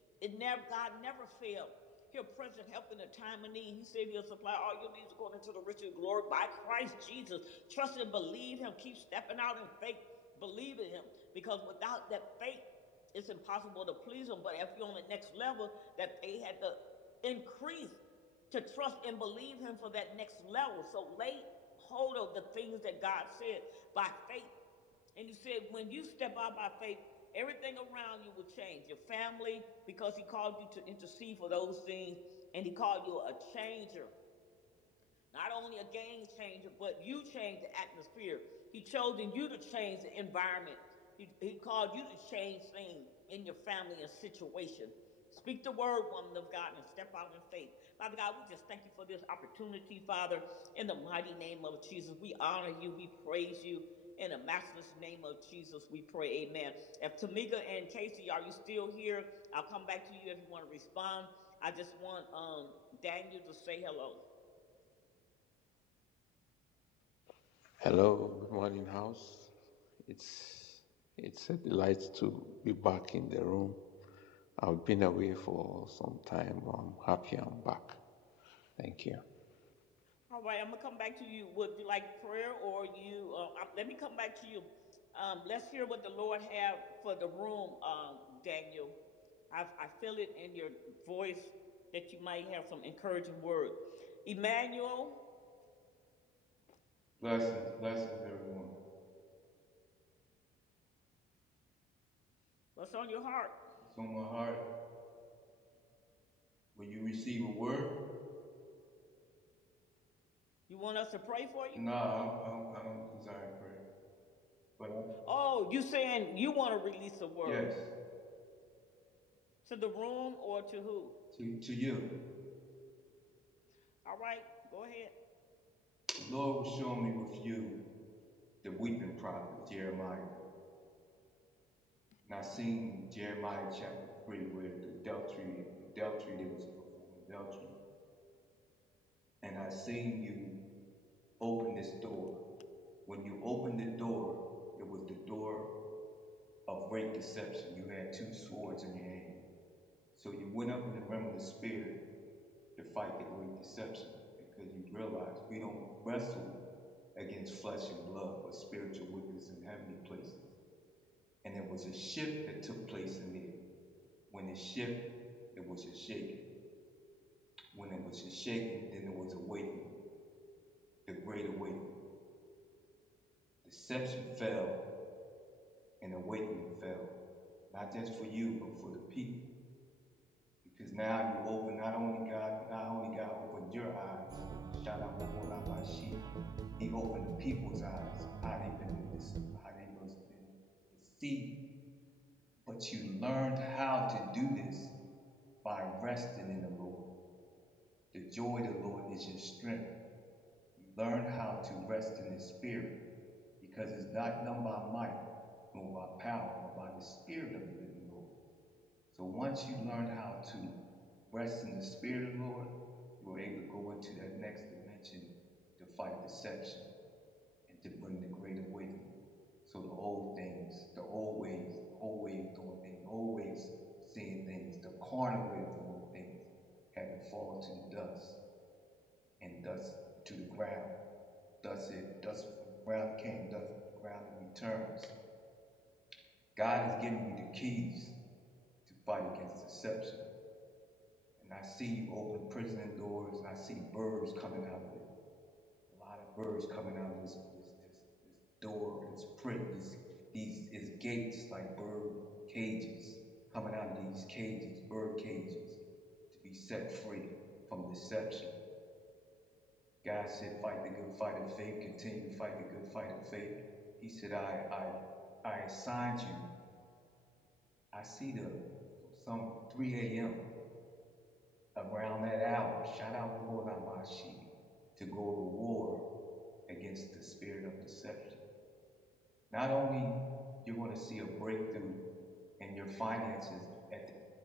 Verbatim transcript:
It never, God never failed. He'll present help in a time of need. He said he'll supply all your needs according to the riches of glory by Christ Jesus. Trust and believe him. Keep stepping out in faith. Believe in him. Because without that faith, it's impossible to please him. But if you're on the next level, that faith had to increase to trust and believe him for that next level. So lay hold of the things that God said by faith. And he said, when you step out by faith, everything around you will change. Your family, because he called you to intercede for those things, and he called you a changer. Not only a game changer, but you change the atmosphere. He chosen you to change the environment. He, he called you to change things in your family and situation. Speak the word, woman of God, and step out in faith. Father God, we just thank you for this opportunity, Father. In the mighty name of Jesus, we honor you, we praise you. In the matchless name of Jesus, we pray, amen. If Tamika and Casey, are you still here? I'll come back to you if you want to respond. I just want um, Daniel to say hello. Hello, good morning, house. It's, it's a delight to be back in the room. I've been away for some time. I'm happy I'm back. Thank you. All right, I'm going to come back to you. Would you like prayer or you, uh, let me come back to you. Um, let's hear what the Lord have for the room, um, Daniel. I, I feel it in your voice that you might have some encouraging word. Emmanuel. Blessings, blessings, everyone. What's on your heart? What's on my heart? Will you receive a word? You want us to pray for you? No, I don't, I don't desire prayer. But I, oh, you saying you want to release a word? Yes. To the room or to who? To, to you. All right, go ahead. The Lord was showing me with you the weeping prophet, Jeremiah. And I seen Jeremiah chapter three where the adultery, adultery that was performed, adultery. And I seen you open this door. When you opened the door, it was the door of great deception. You had two swords in your hand. So you went up in the realm of the spirit to fight the great deception, because you realized we don't wrestle against flesh and blood, but spiritual wickedness in heavenly places. And there was a shift that took place in there. When it shifted, it was a shaking. When it was a shaking, then there was a waiting, the great awakening. Deception fell, and awakening fell. Not just for you, but for the people. Because now you open, not only God, not only God opened your eyes, shout out He opened the people's eyes, how they've been this, how they was been deceived. But you learned how to do this by resting in the Lord. The joy of the Lord is your strength. You learn how to rest in the Spirit, because it's not done by might, nor by power, but by the Spirit of the living Lord. So once you learn how to rest in the Spirit of the Lord, you are able to go into that next dimension to fight deception and to bring the great awakening. So the old things, the old ways, the old way of doing things, the old ways of seeing things, the carnal way of doing things, had to fall to the dust, and dust to the ground. Dust it, dust from the ground came, dust from the ground returns. God is giving you the keys to fight against deception. And I see you open prison doors, and I see birds coming out of it. A lot of birds coming out of this, this, this, this door, this prison, this, these is gates like bird cages, coming out of these cages, bird cages, to be set free from deception. God said, fight the good fight of faith, continue to fight the good fight of faith. He said, I, I, I assigned you. I see the some three A M around that hour, shout out Monabashi, to go to war against the spirit of deception. Not only you're going to see a breakthrough in your finances at the,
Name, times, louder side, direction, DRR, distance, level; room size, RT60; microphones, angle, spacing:
voice 1, 0.2-1.7 2.1-10.0 10.4-11.1 11.3-12.6 13.1-15.7 16.0-16.8 17.2-17.9 18.5-21.4 21.8-24.5 25.2-27.0 27.3-32.2 32.5-34.1 35.3-38.4 38.7-40.8 41.2-44.9 45.3-53.8 54.2-59.3 59.5-61.3 61.6-62.7 63.0-64.2 80.3-84.7 85.1-88.9 89.5-91.5 91.9-95.2 102.8-103.5 110.7-111.8 115.3-117.7 119.7-121.1 124.0-124.4 124.7-125.1, left 8 dB, 45° left, 15 dB, 0.7 m, -41 dB
voice 2, 67.8-69.5 70.1-70.8 71.2-73.7 74.6-77.8 78.4-79.2, left 16 dB, 90° left, 20 dB, 0.4 m, -36 dB
voice 3, 97.2-98.7 104.0-104.6 106.8-107.9 111.8-113.8 114.8-115.0 117.5-117.7 121.4-122.1 126.1-127.8 128.6-130.3 132.3-133.9 134.3-136.6 137.0-137.7 139.4-140.6 141.4-142.3 143.1-144.4 144.8-145.7 146.7-149.3 150.2-151.9 152.8-154.2 154.6-156.6 157.2-160.3 161.4-163.5 164.3-164.9 165.5-166.4 167.7-169.9 171.1-171.9 173.6-174.8 176.0-177.1 177.7-179.3 180.8-184.4 184.7-186.2 186.8-190.5 191.2-191.5 192.7-194.9 195.6-197.1 198.1-199.8 200.8-202.9 203.6-205.2 205.7-208.3 209.2-210.7 211.3-212.7 213.2-215.3 215.8-216.8 217.7-219.1 219.7-223.7 224.1-226.3 226.9-228.4 229.4-229.9 230.3-230.9 231.6-233.7 233.9-235.1 236.6-238.1 238.9-240.2 241.4-245.0 245.9-247.9 248.2-248.3 248.6-250.0 250.3-252.2 252.5-253.2 253.5-255.8 256.4-257.3 257.7-258.5 260.0-263.5 264.0-264.9 265.4-266.5 267.9-268.7 269.0-270.4 271.8-274.4 275.0-276.0 276.7-278.4 279.5-280.2 280.6-282.0 282.6-284.1, equal, ahead, -2 dB, 3.4 m, -42 dB
sound 1, 184.3-189.6, right 6 dB, 25° right, 0.3 m, -44 dB
22.0 x 10.0 x 5.3 m, 2.7 s
cardioid pair, 110°, 17 cm